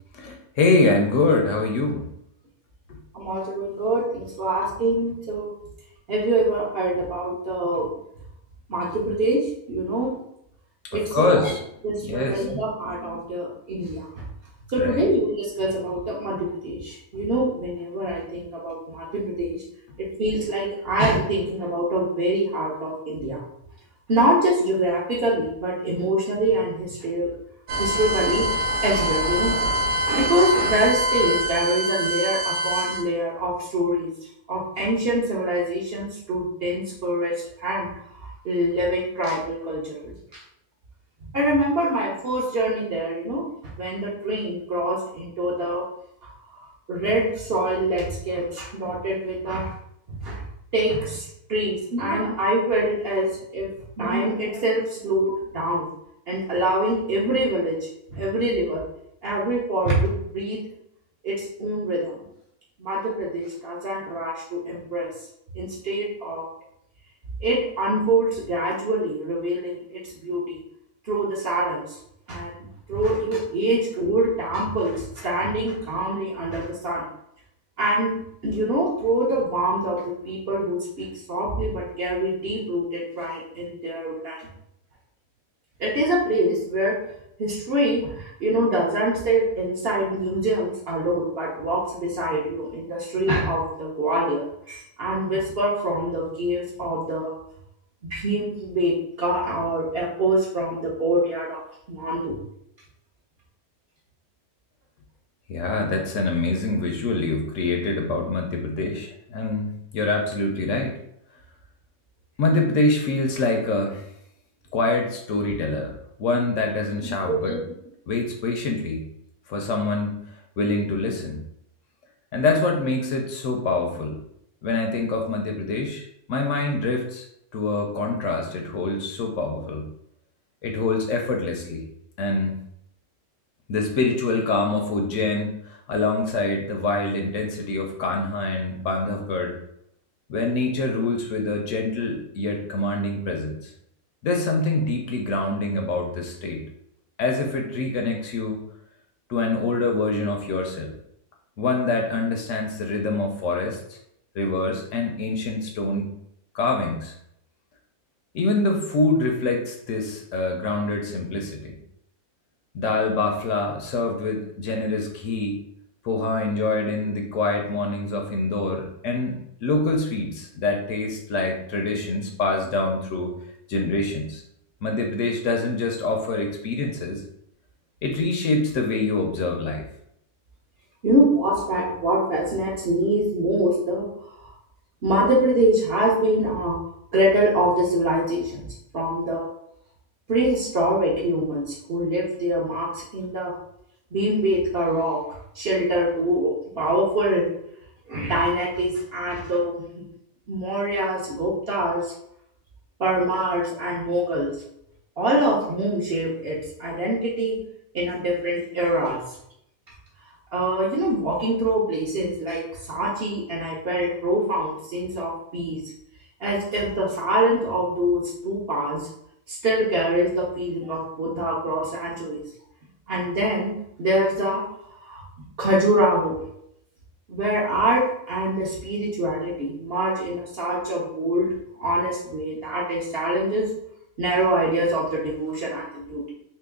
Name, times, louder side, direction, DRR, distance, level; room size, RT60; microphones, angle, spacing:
voice 1, 0.1-2.1 2.9-3.0 10.9-11.5 12.0-12.4 12.8-13.1 14.8-15.0 105.5-111.0 112.4-114.0 114.7-115.9 116.2-117.5 118.1-119.1 119.5-120.3 120.6-121.4 122.3-124.2 124.6-127.2 127.5-129.9 130.6-131.8 132.2-132.6 133.7-139.5 140.3-143.7 144.2-146.6 147.2-148.6 149.3-150.9 151.6-154.0 154.3-156.1 156.5-157.1 158.3-161.8 162.7-165.6 166.0-173.3 173.7-174.4 174.8-177.2 178.0-179.8, left 3 dB, 70° left, 3 dB, 0.9 m, -25 dB
voice 2, 3.1-5.5 6.1-7.9 8.7-10.1 10.9-11.5 11.8-14.2 14.7-19.6 20.0-23.4 24.1-27.3 27.8-28.5 28.8-29.6 30.1-34.1 34.5-40.4 41.3-43.5 43.8-45.8 46.2-49.7 50.1-50.4 50.7-53.7 54.0-55.9 56.3-57.8 58.1-58.8 59.2-60.6 61.2-62.3 62.8-65.1 65.5-66.4 67.4-70.6 71.1-72.0 72.3-77.0 77.8-84.5 85.8-87.0 87.4-97.3 98.1-101.6 101.9-102.4 117.3-117.6 181.0-184.1 185.0-186.8 187.1-188.7 188.9-189.5 190.3-193.5 194.1-195.2 195.5-197.5 198.1-200.0 200.5-202.1 203.0-204.5 205.2-207.6 207.9-209.2 210.5-212.6 212.9-215.8 216.4-219.1 219.5-222.4 223.1-223.7 224.0-226.4 227.3-233.7 234.2-236.2, right 1 dB, 50° right, -3 dB, 0.9 m, -24 dB
sound 1, 27.7-33.0, right 1 dB, 90° right, 1.2 m, -24 dB
2.9 x 2.8 x 3.5 m, 0.74 s
omnidirectional pair, 1.5 m